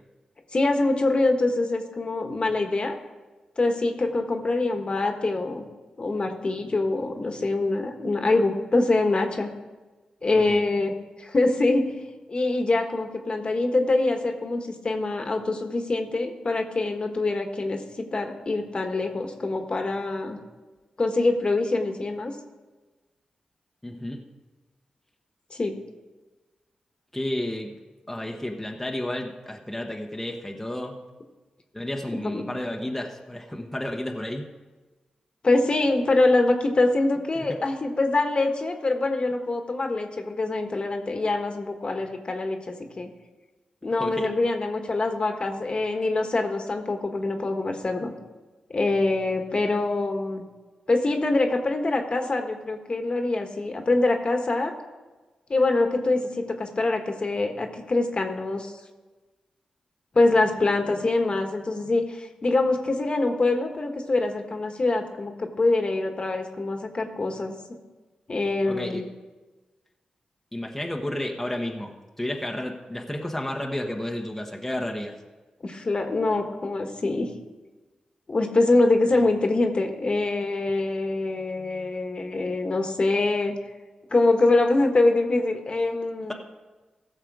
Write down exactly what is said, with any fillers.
Sí, hace mucho ruido, entonces es como mala idea. Entonces sí, creo que compraría un bate o, o un martillo o no sé, una, una- algo, no sé, un hacha. Ok. Eh, sí, y ya como que plantaría, intentaría hacer como un sistema autosuficiente para que no tuviera que necesitar ir tan lejos como para conseguir provisiones y demás. Ujú. Sí, Que, ay, es que plantar igual, a esperar hasta que crezca y todo. ¿Tendrías un par de como- vaquitas, por ahí- un par de vaquitas por ahí? pues sí, pero las vaquitas siento que, ay, sí, pues dan leche, pero bueno, yo no puedo tomar leche porque soy intolerante y además un poco alérgica a la leche, así que no me Ok. servirían de mucho las vacas, eh, ni los cerdos tampoco porque no puedo comer cerdo. Eh, pero, pues sí, tendría que aprender a cazar, yo creo que lo haría así, aprender a cazar. Y bueno, lo que tú dices, sí toca esperar a que se, a que crezcan los, pues las plantas y demás. Entonces sí, digamos que sería en un pueblo, pero que estuviera cerca de una ciudad, como que pudiera ir otra vez, como a sacar cosas. Ok, Em, i- imagina que ocurre ahora mismo. Tuvieras que agarrar las tres cosas más rápidas que podés de tu casa. ¿Qué agarrarías? uf, la- no, como así. Uy, pues uno tiene que ser muy inteligente. Eh, no sé, como que me la pusiste muy difícil. Em,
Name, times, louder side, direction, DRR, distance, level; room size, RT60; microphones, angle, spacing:
voice 1, 0.5-3.0 3.6-5.6 6.0-9.5 10.2-10.9 11.2-12.0 12.3-20.4 21.0-22.3 25.5-25.8 32.1-32.5 35.4-43.1 43.8-48.1 48.7-50.4 50.9-54.7 55.5-58.7 60.1-67.5 68.3-69.0 75.6-77.3 78.3-83.5 84.1-86.3, left 2 dB, 45° left, 4 dB, 1.4 m, -24 dB
voice 2, 23.8-24.3 27.1-27.8 28.1-31.0 31.7-34.5 37.3-37.6 44.0-44.3 68.7-69.1 70.5-75.1 79.1-79.3, left 1 dB, 10° left, 1 dB, 1.2 m, -32 dB
15.5 x 6.7 x 4.9 m, 1.2 s
cardioid pair, 65°, 2 cm